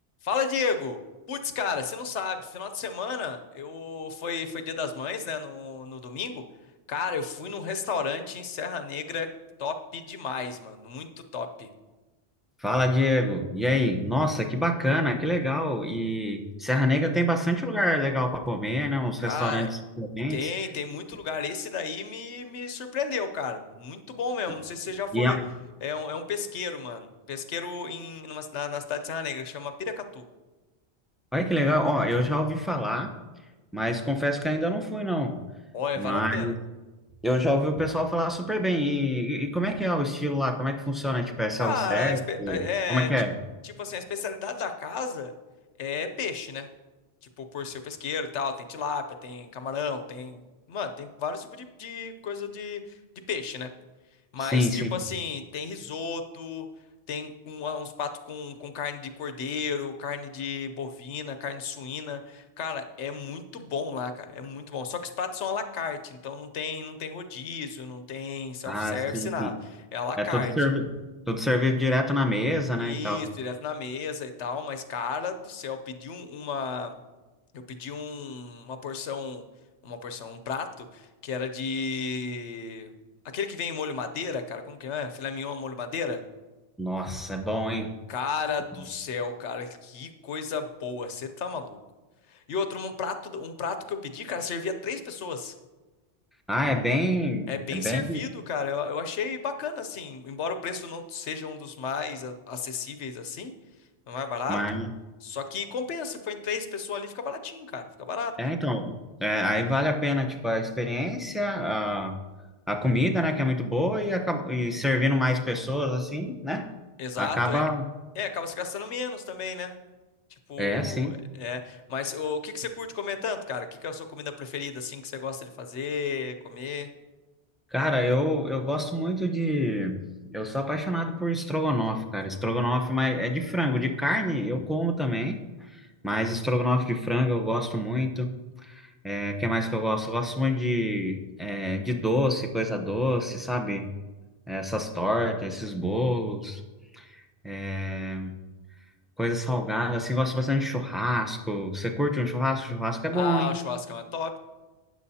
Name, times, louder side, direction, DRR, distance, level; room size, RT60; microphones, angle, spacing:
voice 1, 0.2-1.0 1.3-6.4 6.9-9.3 9.6-11.7 19.2-19.7 20.3-25.4 25.8-30.2 35.7-36.5 41.6-43.3 43.6-45.3 45.8-46.7 47.4-50.4 50.7-53.0 53.3-53.7 54.3-56.7 57.1-70.5 72.8-77.0 77.5-79.4 79.8-82.9 83.3-86.2 88.1-91.8 92.3-95.5 97.5-103.5 104.1-104.8 105.2-108.3 117.0-117.6 118.2-119.7 120.5-126.9 153.1-154.4, left 5 dB, 85° left, 8 dB, 1.1 m, -33 dB
voice 2, 12.6-20.5 25.1-25.4 31.3-33.1 33.7-35.4 36.0-36.6 37.2-43.3 54.4-54.9 68.7-69.5 70.2-70.9 71.3-73.2 86.8-88.0 96.5-98.2 104.5-104.9 108.4-112.2 112.7-116.7 117.2-117.8 120.6-121.1 127.7-130.1 130.3-135.4 135.7-138.3 138.6-143.9 144.5-146.6 146.9-148.4 149.2-153.5, left 1 dB, ahead, 3 dB, 0.5 m, -27 dB
12.5 x 9.1 x 2.8 m, 1.2 s
omnidirectional pair, 1.2 m